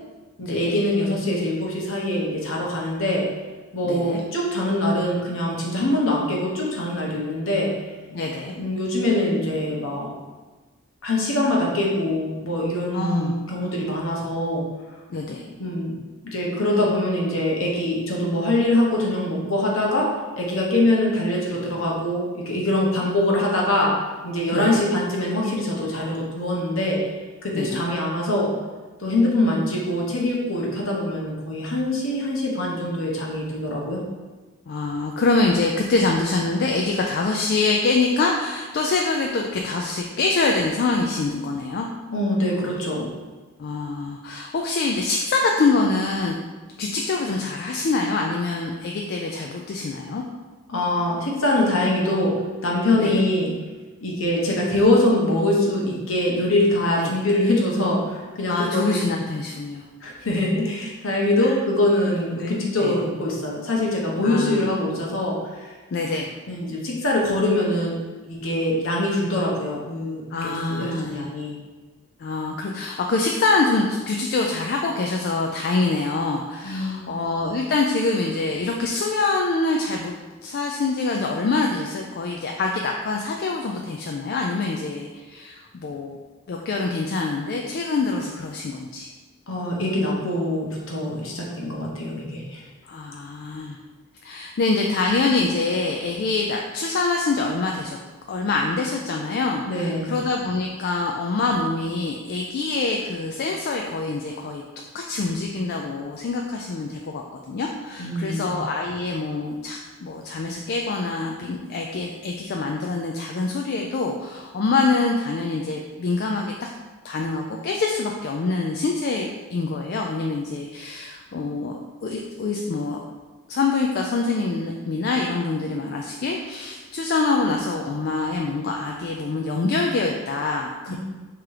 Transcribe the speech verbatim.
인제 애기는 여섯 시에서 일곱 시 사이에 인제 자러 가는데 뭐 네. 쭉 자는 날은 그냥 진짜 한 번도 안 깨고 쭉 자는 날도 있는데 네네. 음 요즘에는 인제 막 한 시간마다 깨고 뭐 이런 아. 경우들이 많아서 네네. 음 이제 그러다 보면은 인제 애기 저도 뭐 할 일 하고 저녁 먹고 하다가 애기가 깨면은 달래주러 들어가고 이렇게 이런 반복을 하다가 인제 열한 시 반 쯤에는 확실히 저도 자려고 누웠는데 그때 네네. 잠이 안 와서 또 핸드폰 만지고 책 읽고 이렇게 하다 보면은 거의 한 시, 한 시 반 정도에 잠이 들더라고요. 아 그러면 인제 그때 잠드셨는데 애기가 다섯 시에 깨니까 또 새벽에 또 이렇게 다섯 시에 깨셔야 되는 상황이신 거네요? 어 네 그렇죠. 아 혹시 이제 식사 같은 거는 규칙적으로 좀 잘 하시나요? 아니면 애기 때문에 잘 못 드시나요? 아 식사는 다행히도 네. 남편이 이게 제가 데워서 먹을 수 있게 요리를 다 준비를 해 줘서 그냥 아 좋으신 그거를 남편이시군요. 네 다행히도 그거는 네. 규칙적으로 네. 먹고 있어요. 사실 제가 모유수유를 아. 하고 있어서 네네. 네 인제 식사를 거르면은 이게 양이 줄더라고요. 그 이렇게 아 준비해 주는 네. 양이. 아 그 아 그 식사는 좀 규칙적으로 잘하고 계셔서 다행이네요. 음. 어 일단 지금 인제 이렇게 수면을 잘 못 하신 지가 이제 얼마나 되셨어요? 거의 이제 아기 낳고 한 사 개월 정도 되셨나요? 아니면 인제 뭐 몇 개월은 괜찮았는데 최근 들어서 그러신 건지. 어 애기 낳고부터 시작된 것 같아요 이게. 아. 근데 인제 당연히 이제 애기 낳 출산하신 지 얼마 되셨 얼마 안 되셨잖아요. 네. 그러다 보니까 엄마 몸이 애기의 그 센서에 거의 인제 거의 똑같이 움직인다고 생각하시면 될 것 같거든요. 그래서 음. 아이의 뭐 자 뭐 잠에서 깨거나 민 애기 애기가 만들어낸 작은 소리에도 엄마는 당연히 인제 민감하게 딱 반응하고 깨질 수밖에 없는 신체인 거예요. 왜냐면 인제 어 의 의사 뭐 산부인과 선생님이나 이런 분들이 말하시길 "출산하고 나서 엄마의 몸과 아기의 몸은 연결되어 있다." 그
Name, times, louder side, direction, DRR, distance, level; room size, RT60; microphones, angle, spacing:
voice 1, 0.4-3.3 3.7-7.7 8.5-10.1 11.0-14.6 15.6-16.0 16.2-23.9 24.2-27.0 27.4-28.5 29.0-34.0 42.1-43.1 50.7-52.4 52.6-53.5 54.0-59.0 60.0-65.7 66.5-67.9 68.3-71.5 76.6-77.1 89.5-92.7 99.6-100.1 108.0-108.6 130.9-131.0, left 1 dB, 70° left, -2 dB, 1.0 m, -23 dB
voice 2, 3.8-4.2 8.1-8.5 12.9-13.3 15.1-15.5 24.5-24.8 27.5-27.8 34.7-41.9 43.6-46.3 46.8-50.2 53.0-53.2 57.0-57.2 58.5-59.8 61.4-61.6 62.3-63.0 64.2-64.7 65.9-66.3 70.3-71.3 72.2-80.1 80.4-86.2 86.5-89.1 92.8-93.8 94.2-98.0 98.3-104.6 104.9-116.7 117.0-123.0 123.5-131.0, left 3 dB, 50° left, 1 dB, 0.3 m, -25 dB
3.7 x 3.0 x 4.8 m, 1.3 s
head